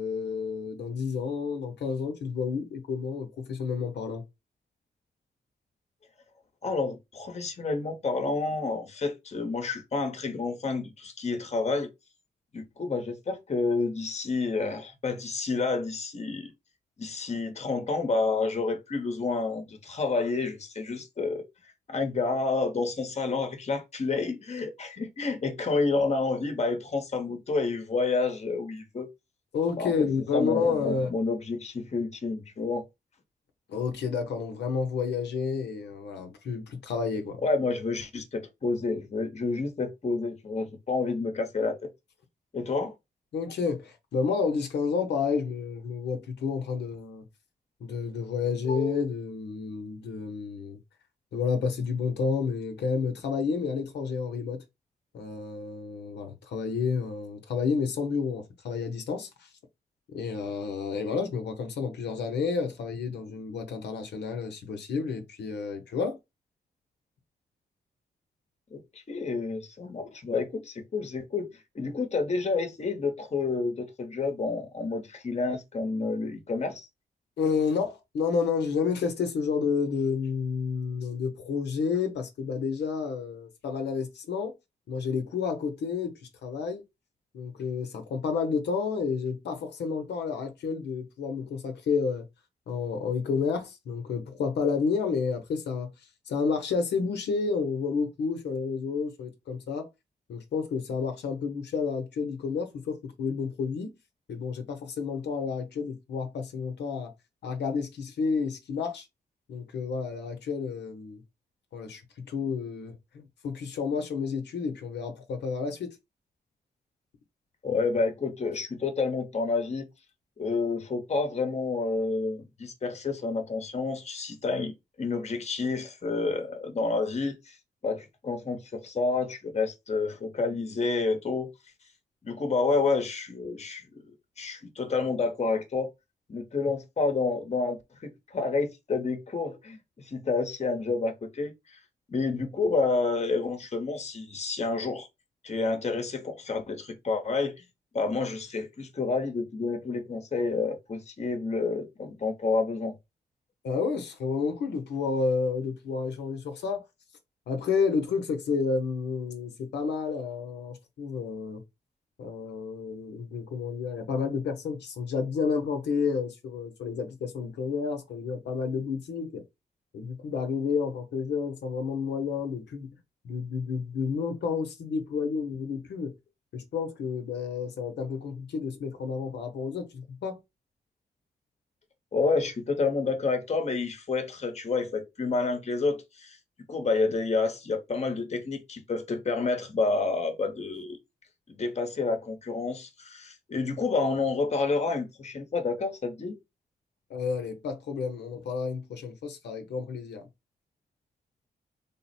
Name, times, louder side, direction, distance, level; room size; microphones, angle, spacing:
voice 1, 0.0-4.2 29.5-31.1 33.7-37.4 43.3-47.3 47.8-50.8 51.3-54.6 55.1-59.5 60.1-66.2 77.4-84.5 84.9-86.8 87.3-92.3 92.7-95.9 96.3-99.9 100.3-103.9 104.3-107.1 107.4-109.1 109.5-111.2 111.7-116.0 153.6-156.8 157.5-161.6 162.2-169.4 169.9-172.9 173.2-176.1 176.5-180.4 197.1-200.3, left 5 dB, 90° left, 0.7 m, -30 dB
voice 2, 6.6-11.9 12.5-16.5 17.0-21.4 21.9-29.1 29.8-29.9 30.3-32.8 37.4-41.9 42.5-42.9 68.7-71.5 71.7-76.9 117.6-119.9 120.4-127.5 127.8-131.5 132.2-135.9 136.3-139.8 140.0-141.8 142.1-145.1 145.4-147.6 147.9-153.0 182.1-186.4 186.7-191.0 191.5-196.4, left 4 dB, 40° left, 0.8 m, -29 dB
3.4 x 2.0 x 4.1 m
cardioid pair, 70°, 17 cm